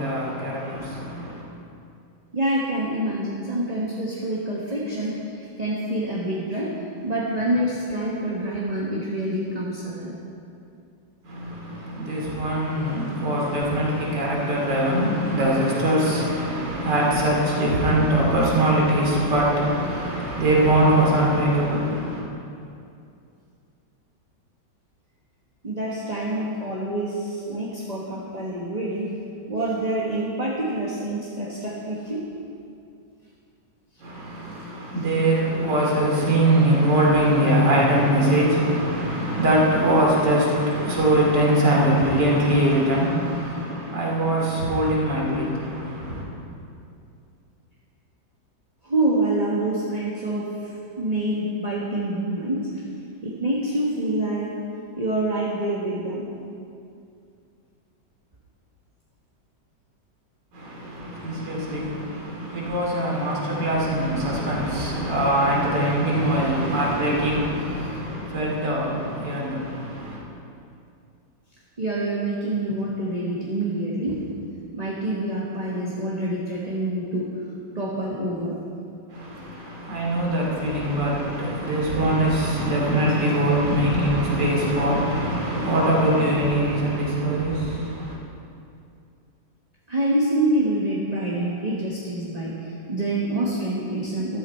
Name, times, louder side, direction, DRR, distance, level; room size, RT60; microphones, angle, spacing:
voice 1, 0.0-1.4 11.2-22.2 34.0-46.3 60.5-70.2 79.1-88.2, right 1 dB, 65° right, -3 dB, 3.3 m, -22 dB
voice 2, 2.3-6.7 7.0-10.1 25.6-29.1 29.5-32.3 48.8-52.8 53.2-54.5 55.0-56.2 71.8-74.3 74.7-77.3 77.7-78.5 89.9-94.4, right 1 dB, 25° right, -5 dB, 1.4 m, -26 dB
13.5 x 13.0 x 4.5 m, 2.5 s
omnidirectional pair, 2.0 m